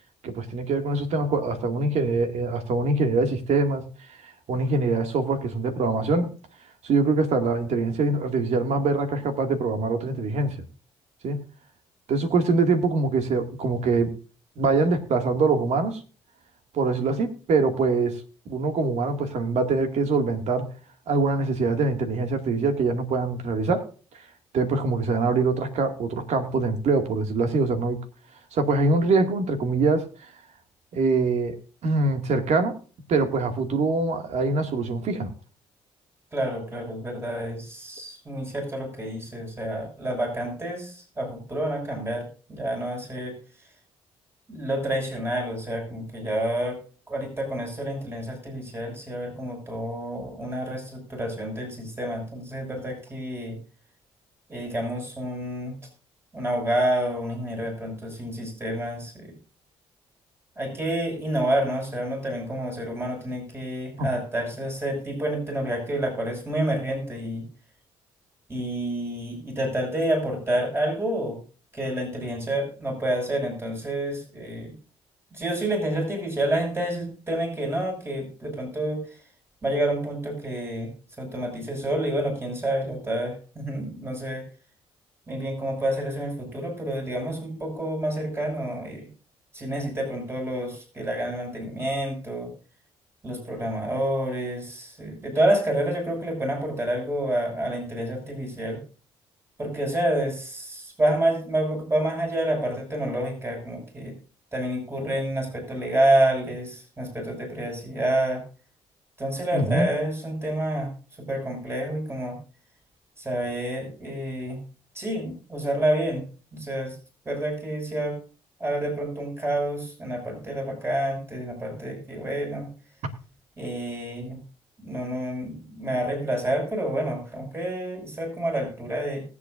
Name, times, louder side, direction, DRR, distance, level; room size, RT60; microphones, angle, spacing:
voice 1, 0.2-6.3 6.8-10.6 11.2-11.4 12.1-14.1 14.6-16.0 16.7-18.2 18.5-20.7 21.1-23.9 24.5-28.0 28.5-30.1 30.9-31.6 31.8-32.8 33.1-35.3 64.0-64.1 109.5-109.9, right 3 dB, 70° right, 6 dB, 2.2 m, -24 dB
voice 2, 36.3-43.4 44.5-46.8 47.1-53.6 54.5-55.7 56.3-59.3 60.6-67.5 68.5-71.4 71.7-74.7 75.3-79.2 79.6-80.9 81.2-84.4 85.3-89.1 89.5-92.5 93.2-98.8 99.6-104.1 104.5-108.4 109.2-110.9 111.2-112.4 113.2-114.6 114.9-116.2 116.5-117.0 117.2-118.2 118.6-122.7 123.6-124.4 124.8-129.2, right 1 dB, 20° right, 1 dB, 6.3 m, -28 dB
20.0 x 8.3 x 2.6 m, 0.37 s
supercardioid pair, 60°, 12 cm